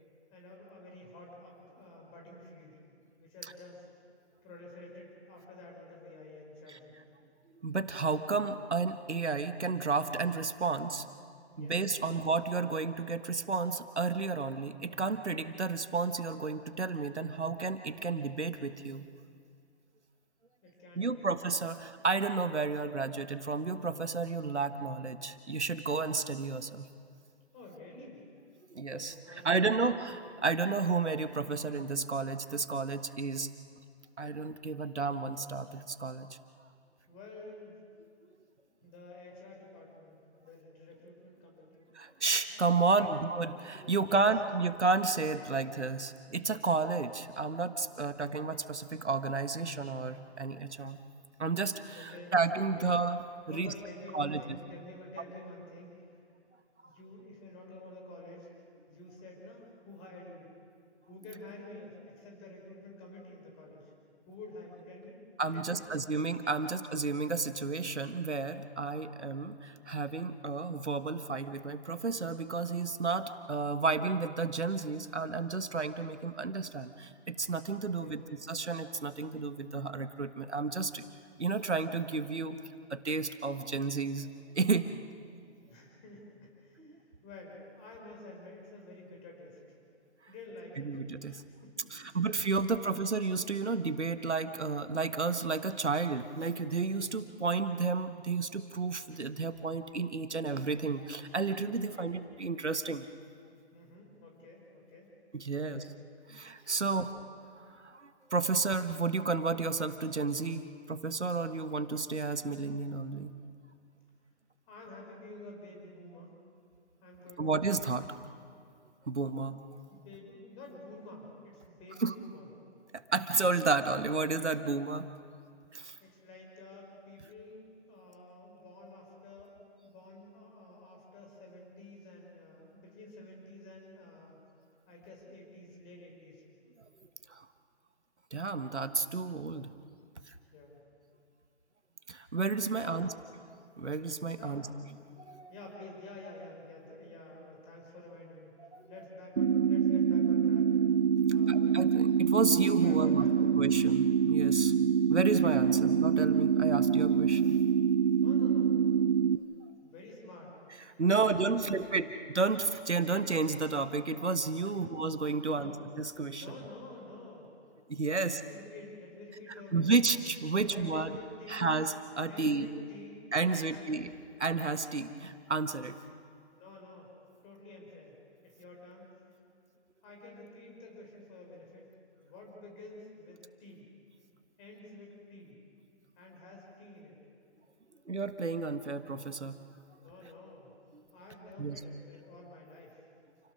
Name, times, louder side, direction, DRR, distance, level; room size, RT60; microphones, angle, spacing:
voice 1, 0.3-2.8 3.2-3.9 4.4-7.2 11.5-12.2 20.6-21.3 27.5-28.2 28.9-29.8 37.1-37.7 38.8-41.9 42.8-43.1 44.1-44.3 51.9-52.4 52.8-52.9 53.5-56.2 56.8-58.5 58.9-60.5 61.1-63.9 64.3-65.2 65.5-65.8 77.8-78.3 85.7-87.0 87.2-89.8 90.3-90.9 91.2-92.1 101.8-102.2 103.7-105.1 105.5-105.9 106.7-107.0 114.7-116.3 117.0-117.4 119.9-122.5 126.0-129.5 129.8-134.4 134.9-136.4 140.5-140.8 142.8-143.1 144.4-144.6 145.5-148.6 148.8-150.7 151.3-151.7 152.8-153.6 155.6-155.9 158.2-158.8 159.8-160.6 161.0-162.1 164.7-165.0 165.4-165.8 166.3-167.5 168.2-170.0 170.4-171.7 172.3-173.8 176.5-177.1 177.4-178.2 178.4-179.1 180.0-181.8 182.2-183.9 184.6-185.6 186.1-187.2 190.0-190.7 191.1-193.1, left 2 dB, 15° left, 0 dB, 5.1 m, -50 dB
voice 2, 7.6-11.1 11.6-19.1 21.0-26.9 28.7-33.5 34.2-36.3 41.9-51.0 51.4-53.2 53.5-53.7 54.1-54.4 65.4-81.0 81.4-82.6 82.9-84.3 84.5-84.9 86.8-86.9 90.8-91.4 91.9-103.1 105.3-105.8 106.3-107.1 107.6-113.3 117.4-118.1 119.1-119.6 122.0-122.1 123.1-125.1 125.7-125.9 137.3-137.5 138.3-139.7 142.1-143.1 143.8-144.7 145.2-145.5 148.7-148.9 151.5-153.3 153.6-154.7 155.1-157.6 161.0-166.5 167.9-168.4 169.7-171.1 171.5-172.7 173.3-174.1 174.4-176.0 188.1-189.6 191.6-191.8, right 4 dB, 80° right, 10 dB, 1.5 m, -32 dB
sound 1, 149.4-159.4, right 7 dB, 45° right, 0.6 m, -25 dB
29.0 x 18.0 x 6.4 m, 2.3 s
figure-of-eight pair, 145°, 34 cm